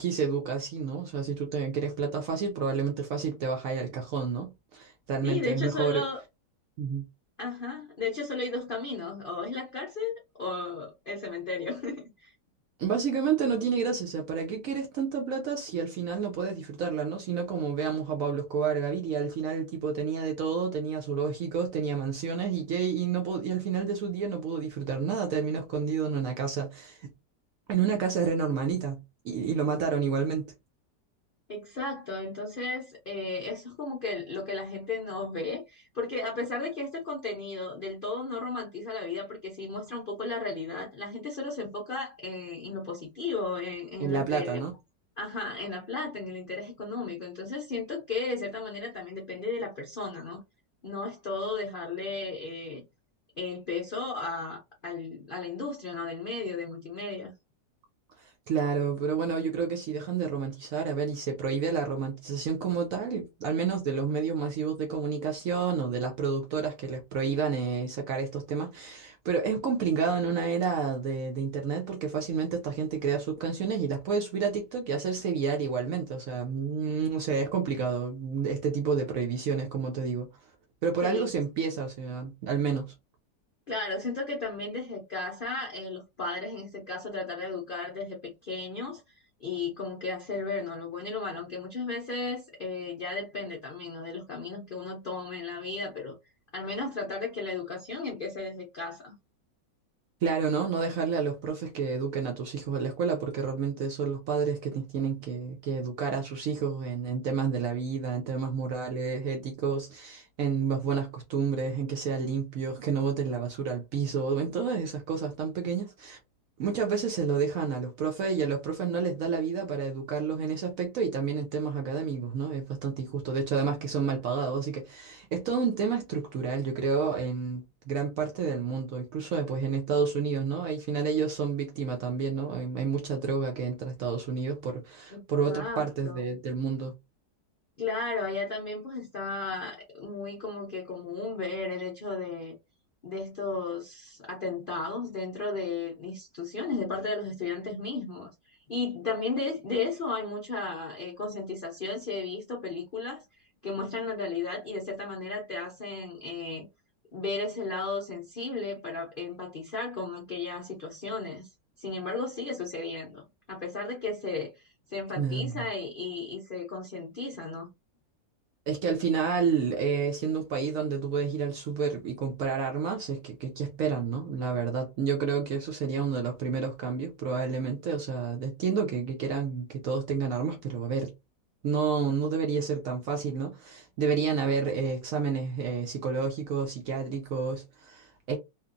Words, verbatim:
aquí se educa así, ¿no? O sea, si tú te quieres plata fácil, probablemente fácil te vas a ir al cajón, ¿no? Sí, de Realmente es hecho mejor. solo, Ujú. ajá, de hecho solo hay dos caminos, o es la cárcel o el cementerio. Básicamente no tiene gracia, o sea, ¿para qué quieres tanta plata si al final no puedes disfrutarla, ¿no? Sino como veamos a Pablo Escobar Gaviria, al final el tipo tenía de todo, tenía zoológicos, tenía mansiones y que y no po- y al final de sus días no pudo disfrutar nada, terminó escondido en una casa, en una casa re normalita y, y lo mataron igualmente. Exacto, entonces eh, eso es como que lo que la gente no ve, porque a pesar de que este contenido del todo no romantiza la vida, porque sí muestra un poco la realidad, la gente solo se enfoca en, en lo positivo, en, En en La lo Plata, que, ¿no? ajá, en la plata, en el interés económico. Entonces siento que de cierta manera también depende de la persona, ¿no? No es todo dejarle eh, el peso a, al- a la industria, ¿no? Del medio, de multimedia. Claro, pero bueno, yo creo que si dejan de romantizar, a ver, y se prohíbe la romantización como tal, al menos de los medios masivos de comunicación o de las productoras que les prohíban eh, sacar estos temas, pero es complicado en una era de, de internet porque fácilmente esta gente crea sus canciones y las puede subir a TikTok y hacerse viral igualmente, o sea, mm, o sea, es complicado este tipo de prohibiciones, como te digo, pero por algo Sí, se empieza, o sea, al menos. claro, siento que también desde casa, eh, los padres en este caso tratar de educar desde pequeños y como que hacer ver, ¿no? Lo bueno y lo malo, aunque muchas veces eh, ya depende también, ¿no? De los caminos que uno tome en la vida, pero al menos tratar de que la educación empiece desde casa. Claro, ¿no? No dejarle a los profes que eduquen a tus hijos en la escuela, porque realmente son los padres que te- tienen que, que educar a sus hijos en, en temas de la vida, en temas morales, éticos, en las buenas costumbres, en que sean limpios, que no boten la basura al piso, en todas esas cosas tan pequeñas. Muchas veces se lo dejan a los profes y a los profes no les da la vida para educarlos en ese aspecto y también en temas académicos, ¿no? Es bastante injusto. De hecho, además que son mal pagados. Así que es todo un tema estructural, yo creo, en gran parte del mundo, incluso después en Estados Unidos, ¿no? Al final ellos son víctimas también, ¿no? Hay, hay mucha droga que entra a Estados Unidos por, por otras partes Exacto. de- del mundo. Claro, allá también pues está muy como que común ver el hecho de, de estos atentados dentro de instituciones de parte de los estudiantes mismos. Y también de, de eso hay mucha eh, concientización. Si he visto películas que muestran la realidad y de cierta manera te hacen eh, ver ese lado sensible para empatizar con aquellas situaciones. Sin embargo, sigue sucediendo, a pesar de que se se enfatiza y, y- y se concientiza, ¿no? Es que al final, eh, siendo un país donde tú puedes ir al súper y comprar armas, es que, que, ¿qué esperan, no? La verdad, yo creo que eso sería uno de los primeros cambios, probablemente. O sea, entiendo que, que quieran que todos tengan armas, pero a ver, no, no debería ser tan fácil, ¿no? Deberían haber eh, exámenes eh, psicológicos, psiquiátricos,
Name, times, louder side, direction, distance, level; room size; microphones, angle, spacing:
voice 1, 0.0-6.0 6.8-7.0 12.8-27.1 27.7-30.4 44.0-44.7 58.2-80.3 80.8-82.9 100.2-116.2 116.6-136.9 165.2-165.6 168.7-181.1 181.6-188.4, right 6 dB, 70° right, 0.8 m, -30 dB
voice 2, 5.2-6.2 7.4-12.3 31.5-44.6 45.2-50.4 50.8-52.9 53.4-57.3 81.0-81.3 83.7-89.0 89.4-96.1 96.5-99.1 135.1-136.2 137.8-142.5 143.0-156.7 157.1-161.5 161.8-167.7, left 3 dB, 65° left, 0.5 m, -34 dB
2.8 x 2.5 x 2.4 m
omnidirectional pair, 1.9 m